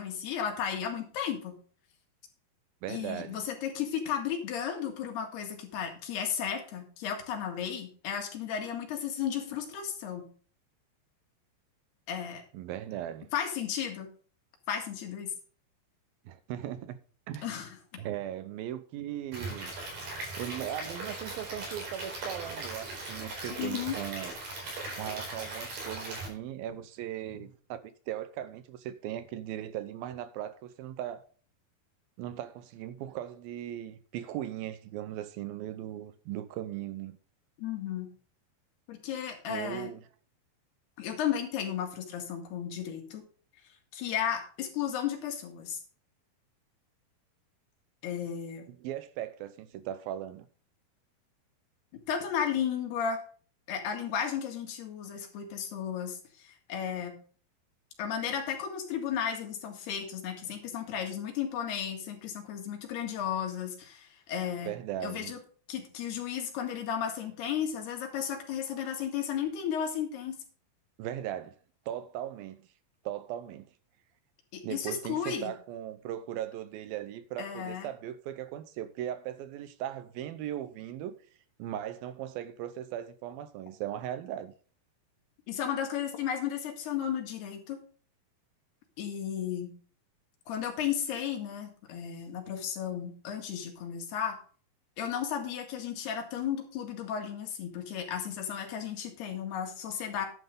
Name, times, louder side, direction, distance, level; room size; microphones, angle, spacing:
voice 1, 0.0-1.6 2.9-10.3 12.1-12.4 13.3-14.1 14.7-15.3 17.4-18.0 23.5-24.0 27.3-27.4 37.6-38.1 38.9-39.9 41.0-43.2 43.9-45.8 48.0-48.7 52.1-53.2 53.7-57.2 58.0-64.8 65.0-65.4 65.7-70.4 74.5-75.5 77.4-77.9 85.5-87.8 89.0-89.8 90.5-94.4 95.0-100.3, left 8 dB, 90° left, 4.1 m, -34 dB
voice 2, 2.8-3.4 12.5-13.3 16.3-17.0 17.3-17.5 18.0-19.7 20.4-24.3 25.0-31.2 32.2-37.2 39.5-40.0 48.8-50.5 64.6-65.3 71.0-71.6 71.9-72.7 73.1-73.7 74.6-81.1 81.6-84.5, right 11 dB, 75° right, 2.5 m, -38 dB
Stream / Liquid, 19.3-26.3, right 2 dB, 60° right, 6.0 m, -39 dB
11.0 x 9.4 x 3.8 m
omnidirectional pair, 4.5 m